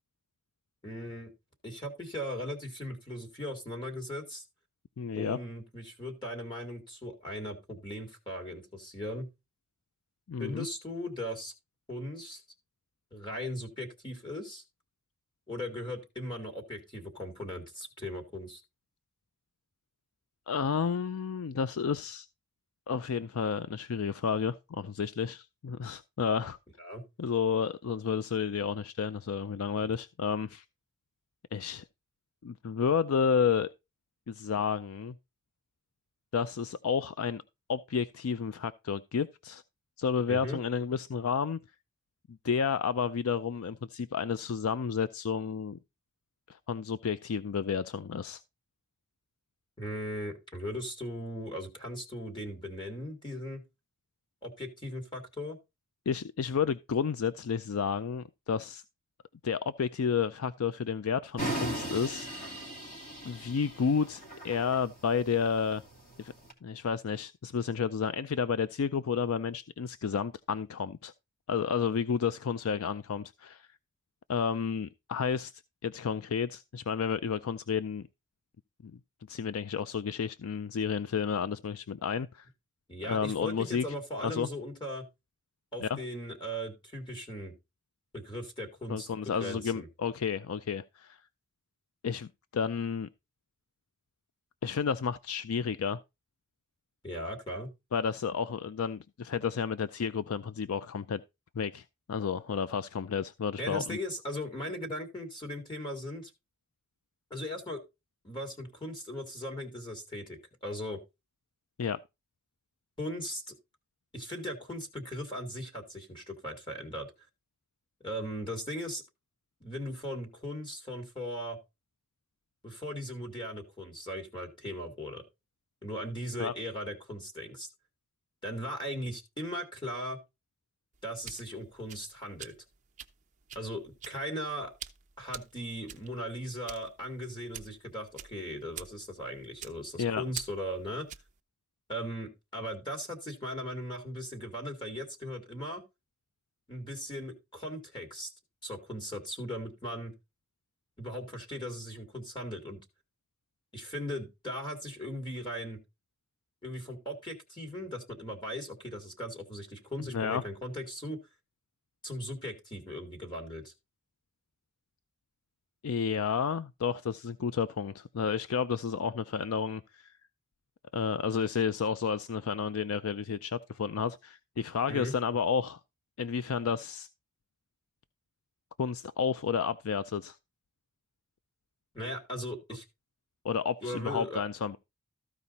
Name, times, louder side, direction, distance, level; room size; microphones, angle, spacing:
voice 1, 0.8-1.3 1.6-4.4 5.2-9.3 10.4-11.5 11.9-12.4 13.1-14.6 15.5-18.6 26.8-27.0 40.3-40.6 49.8-53.6 54.4-55.6 82.9-85.1 85.7-87.5 88.1-89.1 89.4-89.9 97.0-97.7 103.6-106.3 107.3-107.8 108.2-111.0 113.0-113.5 114.1-117.1 118.0-119.0 119.6-121.6 122.6-125.2 125.8-127.7 128.4-130.2 131.0-132.5 133.5-134.7 135.2-141.1 141.9-145.8 146.7-148.3 148.6-150.1 151.0-152.8 153.7-155.8 156.6-161.2 162.0-163.7 174.9-175.1 181.9-182.8 183.8-184.4, equal, 20° left, 2.1 m, -38 dB
voice 2, 5.0-5.4 10.3-10.7 20.5-22.3 22.9-26.6 27.2-30.6 31.5-31.8 32.4-33.7 34.3-35.1 36.3-37.4 37.7-39.6 40.0-41.6 42.4-45.8 46.7-48.4 56.1-58.8 59.4-62.3 63.2-65.8 66.2-66.3 66.6-71.1 71.5-73.7 74.3-75.5 75.8-78.1 78.8-79.0 79.3-82.5 83.1-83.9 84.2-84.5 85.8-86.0 88.9-91.2 92.0-93.1 94.6-96.0 97.9-101.2 101.6-104.0 111.8-112.0 126.4-126.5 140.0-140.2 160.1-160.4 165.8-170.1 170.9-175.8 176.2-177.1 178.8-180.4 183.4-184.8, left 6 dB, 85° left, 0.4 m, -31 dB
sound 1, 61.4-66.5, right 1 dB, 40° left, 2.7 m, -38 dB
sound 2, 130.9-141.4, right 10 dB, 35° right, 0.7 m, -47 dB
14.0 x 4.9 x 4.1 m
head